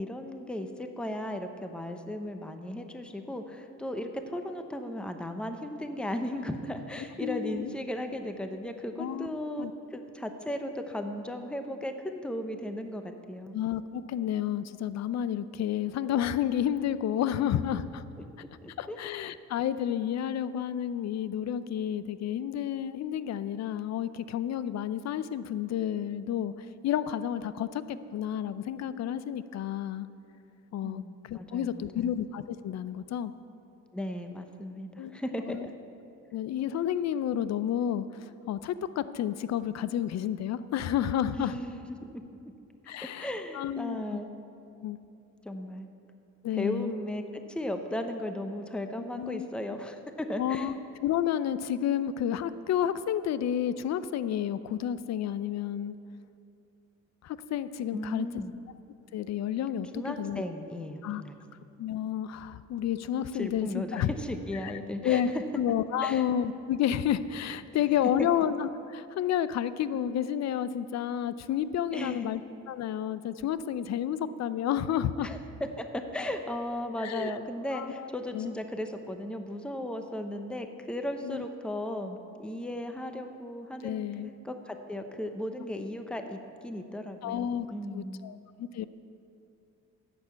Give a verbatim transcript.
이런 게 있을 거야." 이렇게 말씀을 많이 해 주시고 또 이렇게 털어놓다 보면 '아 나만 힘든 게 아닌구나.' 이런 인식을 하게 되거든요. 그것도 어. 그 자체로도 감정 회복에 큰 도움이 되는 것 같아요. 아 그렇겠네요. 진짜 나만 이렇게 상담하는 게 힘들고 아이들을 이해하려고 하는 이 노력이 되게 힘든 힘든 게 아니라 어 이렇게 경력이 많이 쌓이신 분들도 '이런 과정을 다 거쳤겠구나.'라고 생각을 하시니까 어 음 그 맞아요, 거기서 또 맞아요. 위로를 받으신다는 거죠? 네 맞습니다. 네 이 선생님으로 너무 어 찰떡 같은 직업을 가지고 계신데요. 아. 아 음. 정말 네. 배움에 끝이 없다는 걸 너무 절감하고 있어요. 어 그러면은 지금 그 학교 학생들이 중학생이에요? 고등학생이 아니면 학생 지금 가르치시는 음. 학생들의 연령이 어떻게 되는 중학생이에요, 아 중학생. 그렇군요. 우리 중학생들 진짜 질풍노도의 시기 아이들. 네 그쵸. 아유 되게 되게 어려운 학 학년을 가리키고 계시네요 진짜. 중이병이라는 말도 있잖아요. 진짜 중학생이 제일 무섭다며. 어 맞아요. 근데 아 저도 네. 진짜 그랬었거든요. 무서웠었는데 그럴수록 더 이해하려고 하는 네. 것 같아요. 그 모든 게 이유가 있긴 있더라고요. 어 그쵸, 그쵸. 음. 아이들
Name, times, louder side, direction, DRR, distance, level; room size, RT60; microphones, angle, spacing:
voice 1, 0.0-13.5 17.2-17.3 18.2-19.0 19.2-19.3 30.8-32.1 33.9-35.7 41.3-42.2 43.2-44.3 45.4-45.9 46.5-50.7 57.9-58.5 59.9-61.4 63.3-65.4 66.0-66.3 67.7-67.8 68.2-68.3 71.9-72.3 75.2-84.1 84.4-88.3, left 1 dB, 5° left, 6 dB, 0.8 m, -36 dB
voice 2, 7.2-7.6 9.0-9.3 9.6-9.7 13.5-18.0 18.8-26.5 26.8-30.1 30.7-33.3 35.0-35.1 35.5-35.7 36.3-41.6 42.9-44.0 44.8-45.0 46.4-47.0 49.2-49.5 50.4-50.7 51.0-56.0 57.2-58.4 59.1-60.4 61.0-61.2 61.8-64.1 64.6-64.7 65.0-65.3 65.5-72.4 72.7-75.3 77.0-77.3 77.7-78.5 81.2-81.4 83.8-84.3 87.2-88.9, left 10 dB, 60° left, 14 dB, 0.5 m, -30 dB
10.5 x 6.8 x 8.3 m, 2.6 s
cardioid pair, 90°, 30 cm